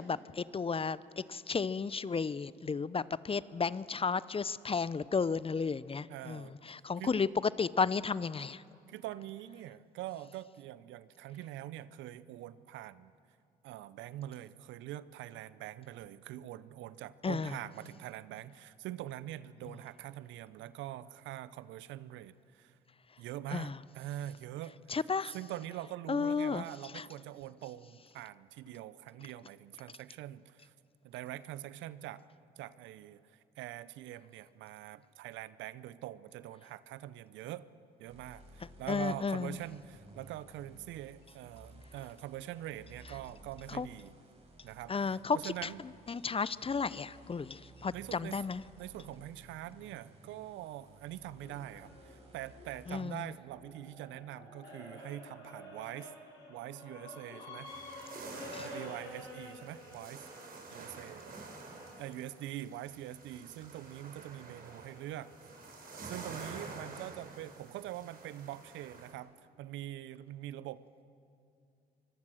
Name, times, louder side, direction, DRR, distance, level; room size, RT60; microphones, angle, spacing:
voice 1, 0.0-7.3 7.6-8.6 17.2-17.5 23.5-23.8 24.9-25.4 26.1-26.6 26.9-27.1 38.9-39.6 43.7-43.9 44.9-45.5 46.1-48.6 52.9-53.2 58.5-58.7, left 5 dB, 30° left, 18 dB, 0.7 m, -33 dB
voice 2, 6.1-6.6 7.0-7.1 8.9-13.1 13.6-22.8 23.2-25.0 25.3-30.7 31.0-32.3 32.6-37.7 38.0-44.1 44.6-45.8 47.9-48.4 48.8-56.2 56.5-57.7 58.6-60.2 60.7-61.2 62.0-65.3 66.0-70.8, right 13 dB, 70° right, 17 dB, 0.7 m, -44 dB
sound 1, 38.1-53.0, right 1 dB, 35° right, 6.6 m, -57 dB
sound 2, 51.4-62.1 62.9-66.6, left 1 dB, 70° left, 8.0 m, -51 dB
wave rocks canada creek processed, 57.6-69.1, right 3 dB, 50° right, 4.2 m, -49 dB
24.5 x 22.0 x 6.3 m, 2.5 s
hypercardioid pair, 50°, 20 cm